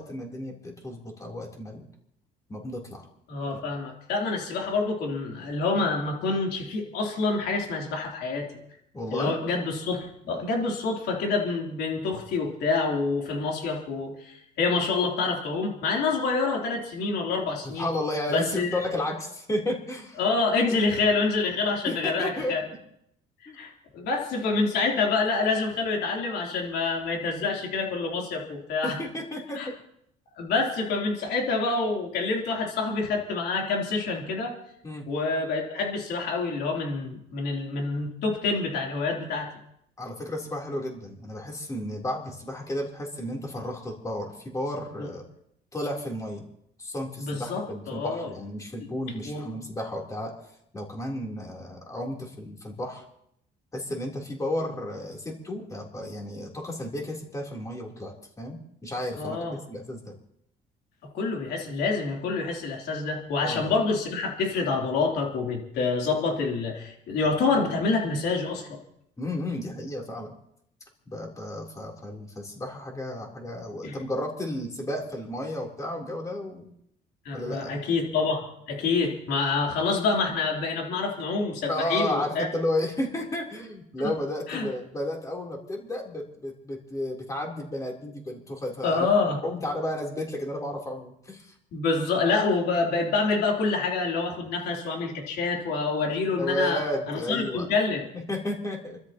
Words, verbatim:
وقت ما الدنيا بتظبط او وقت ما ما بنطلع. اه فاهمك. لا ما انا السباحه برضو كن اللي هو ما, ما كنتش فيه اصلا حاجه اسمها سباحه في حياتي. اللي والله. هو جت بالصدفه آه، جت بالصدفه كده بن- بنت اختي وبتاع وفي المصيف، وهي ما شاء الله بتعرف تعوم مع انها صغيره ثلاث سنين ولا اربع سبحان سنين الله، يعني بس. لسه كنت اقول لك العكس. اه انزل يا خالو انزل يا خالو عشان نغرقك يا خالو. بس فمن ساعتها بقى لا لازم خالو يتعلم عشان ما ما يتهزقش كده كل مصيف وبتاع. بس فمن ساعتها بقى وكلمت واحد صاحبي خدت معاه كام سيشن كده، مم. وبقيت بحب السباحه قوي، اللي هو من من ال... من التوب عشرة بتاع الهوايات بتاعتي. على فكرة السباحة حلوة جدا، أنا بحس إن بعد السباحة كده بتحس إن أنت فرغت الباور، في باور ب- آه، طلع في المية، خصوصا في السباحة في بالظبط في البحر، يعني اه. مش في البول، مش في و... حمام سباحة وبتاع. لو كمان آه، عمت في ال- في البحر، تحس إن أنت في باور آه، سبته، يعني طاقة سلبية كده سبتها في المية وطلعت، فاهم؟ مش عارف، أنا بحس اه الإحساس ده. كله بيحس، لازم كله يحس الاحساس ده، اه وعشان برضه والله. السباحه بتفرد عضلاتك وبتظبط ال... يعتبر بتعمل لك مساج اصلا. امم دي حقيقة فعلا. ب... ب... ف... ف... فالسباحة حاجة حاجة أنت جربت السباق في المية وبتاع والجو ده ولا لأ؟ اكيد طبعا اكيد، ما خلاص بقى ما احنا بقينا بنعرف نعوم سباحين اه عارف انت وبتاع. اللي هو ايه. اللي هو بدأت ب... بدأت اول ما بتبدأ بت... بت... بت... بتعدي البني ادمين دي كنت واخد- انا اه قمت تعالى بقى انا اثبت لك ان انا بعرف اعوم. بالظبط. لا وبقيت بعمل بقى كل حاجه، اللي هو اخد نفس واعمل كاتشات واوري له ان انا دوات انا صارف ايوه. ومكلف.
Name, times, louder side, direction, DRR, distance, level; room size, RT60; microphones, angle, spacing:
voice 1, 0.0-1.9 2.5-3.1 8.9-9.4 17.6-20.2 20.7-20.8 21.9-22.6 23.5-23.6 28.8-29.8 34.8-35.1 40.0-45.2 45.7-46.4 46.8-50.3 50.7-53.0 53.7-60.1 63.4-63.7 69.2-70.3 71.1-76.7 77.3-77.7 81.7-89.1 89.4-91.5 92.0-92.1 92.4-92.5 96.4-97.7 98.3-99.0, left 1 dB, 20° left, 0 dB, 3.5 m, -33 dB
voice 2, 3.3-8.5 9.1-17.9 18.3-18.7 20.2-22.6 23.5-29.0 29.5-29.7 30.4-34.5 35.1-39.5 45.0-45.1 47.2-48.3 49.2-49.5 59.2-59.6 61.1-68.8 73.8-74.0 77.2-82.5 84.5-84.7 88.8-89.4 91.7-98.0, left 4 dB, 75° left, -1 dB, 3.4 m, -27 dB
29.0 x 13.0 x 3.0 m, 0.74 s
cardioid pair, 110°, 17 cm